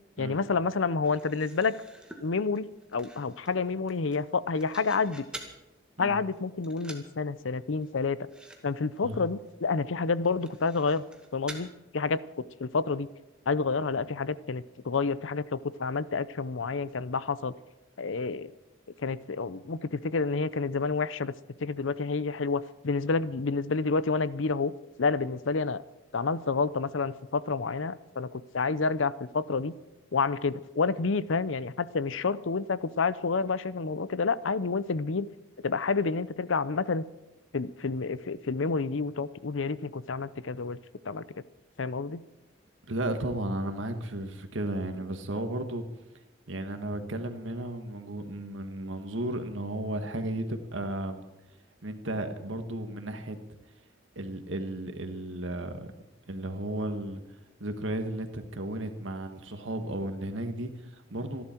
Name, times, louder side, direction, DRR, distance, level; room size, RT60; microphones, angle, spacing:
voice 1, 0.2-1.7 2.2-2.7 2.9-5.2 6.0-8.2 8.6-11.0 11.3-11.7 11.9-12.2 12.6-13.1 13.5-17.5 18.0-18.5 19.0-21.3 21.6-24.7 25.0-25.8 26.1-29.7 30.1-35.3 35.6-37.0 37.5-40.8 41.0-41.4 41.8-42.2, left 4 dB, 90° left, 16 dB, 0.7 m, -29 dB
floppydrive insert feedout, 1.0-5.6 6.0-6.4 6.6-7.1 7.4-7.5 7.8-7.9 8.2-8.6 8.9-9.0 9.5-9.6 10.2-11.7, right 1 dB, 5° right, 2.0 m, -47 dB
voice 2, 42.9-45.8 46.5-51.2 51.8-53.4 54.1-55.9 56.3-57.2 57.6-61.4, right 1 dB, 85° right, 7 dB, 1.6 m, -34 dB
26.5 x 11.5 x 4.5 m, 1.0 s
head